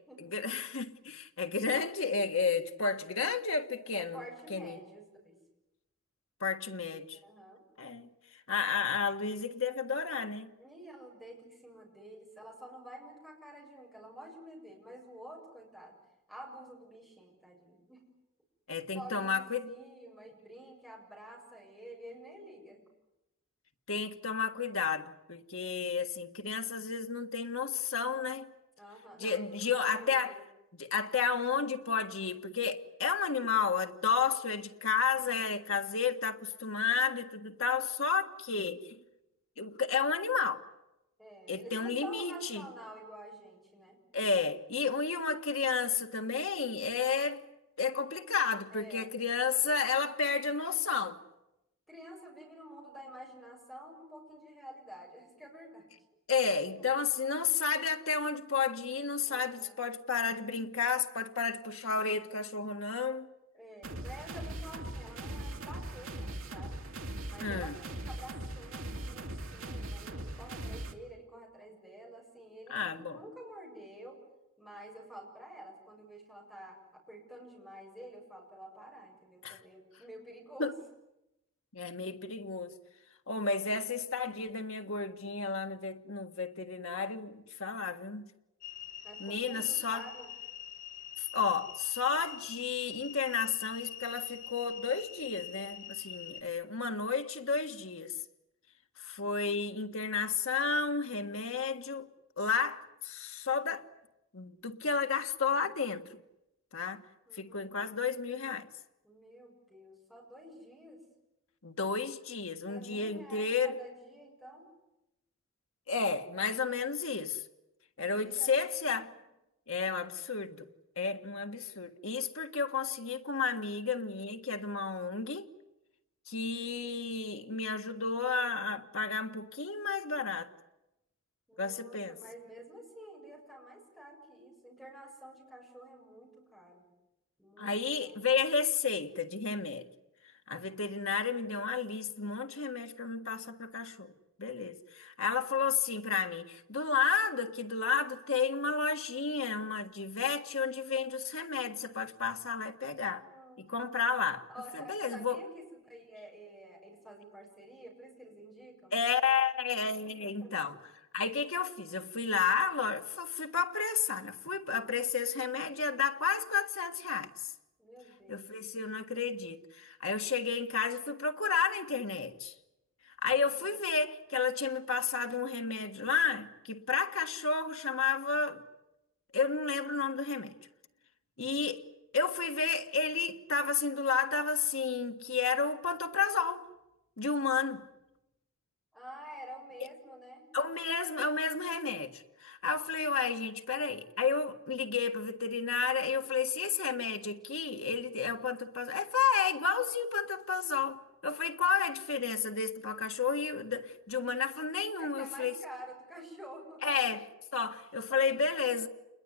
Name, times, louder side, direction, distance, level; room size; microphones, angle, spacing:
voice 1, 0.2-4.2 4.5-4.8 6.4-7.2 7.8-8.1 8.5-10.5 18.7-19.7 23.9-28.5 29.2-30.4 30.8-39.0 39.6-40.6 41.5-42.7 44.1-47.4 47.8-51.2 56.3-63.3 67.4-67.7 72.7-73.2 79.4-79.6 80.6-80.7 81.7-82.7 83.3-88.2 89.2-90.1 91.3-98.1 99.0-102.1 102.4-103.8 104.3-106.1 106.7-107.0 107.3-108.7 111.6-113.8 115.9-117.4 118.0-119.1 119.7-120.7 121.0-125.4 126.3-130.5 131.6-132.1 137.6-139.9 140.5-144.1 144.4-153.2 153.6-154.5 154.7-155.4 158.9-160.8 161.1-167.3 168.3-172.5 173.2-178.6 179.3-180.5 181.4-181.8 182.1-186.7 187.2-187.9 190.5-205.5 206.8-207.2 207.5-208.9, left 5 dB, 85° left, 1.6 m, -32 dB
voice 2, 3.9-5.4 7.1-7.6 10.6-16.0 16.3-18.0 18.9-19.4 19.6-22.8 25.6-26.0 28.8-30.4 41.2-44.0 48.7-49.1 51.9-55.8 56.8-56.9 59.2-59.8 63.5-66.8 67.3-74.2 74.6-80.7 89.0-90.3 107.3-107.8 109.0-111.0 112.7-114.7 118.0-119.2 131.5-136.8 137.4-138.3 153.0-153.7 154.5-158.9 160.0-160.7 167.8-168.5 173.3-173.7 188.9-190.5 205.0-207.2 208.1-208.9, right 1 dB, ahead, 7.6 m, -50 dB
sound 1, 63.8-70.9, right 1 dB, 80° right, 2.4 m, -40 dB
sound 2, 88.6-96.4, left 11 dB, 40° left, 3.7 m, -45 dB
29.0 x 21.5 x 9.7 m
head